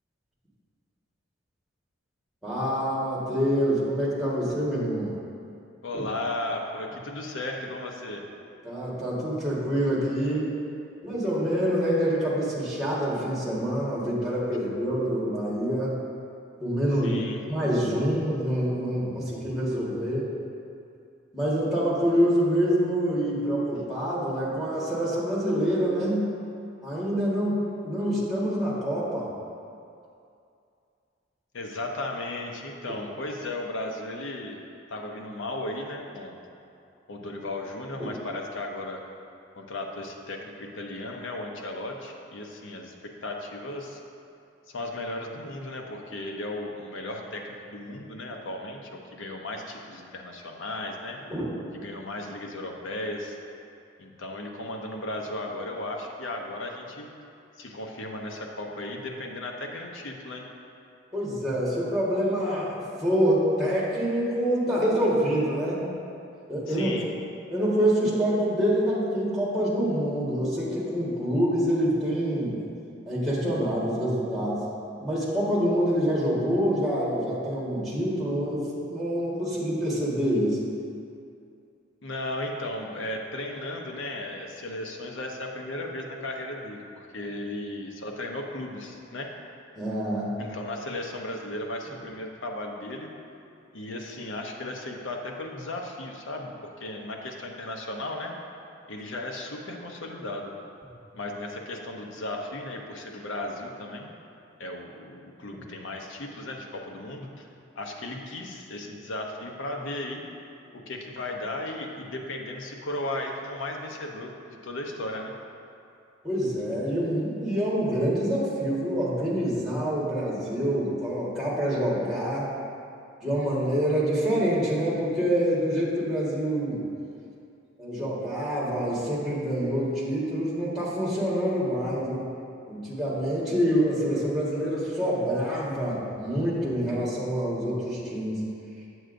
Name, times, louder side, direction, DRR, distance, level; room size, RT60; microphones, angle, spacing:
voice 1, 2.4-5.1 5.9-6.0 8.6-10.5 11.0-15.9 16.6-20.3 21.3-26.3 26.8-29.3 38.0-38.1 51.3-51.5 61.1-65.9 66.5-66.9 67.5-72.5 73.1-74.6 75.0-80.6 89.8-90.3 116.2-122.6 123.2-126.8 127.8-132.2 132.7-138.4, equal, ahead, -7 dB, 1.5 m, -26 dB
voice 2, 5.8-8.2 17.0-17.4 31.5-34.6 34.9-36.3 37.1-39.0 39.6-44.0 44.7-51.2 51.7-53.4 54.0-57.1 57.5-60.5 66.7-67.1 82.0-89.3 90.4-93.1 93.7-98.3 98.9-100.5 101.1-104.1 104.6-107.5 107.8-110.2 110.7-114.3 114.6-115.3, left 1 dB, 75° left, 2 dB, 0.7 m, -35 dB
7.8 x 7.8 x 2.6 m, 2.5 s
head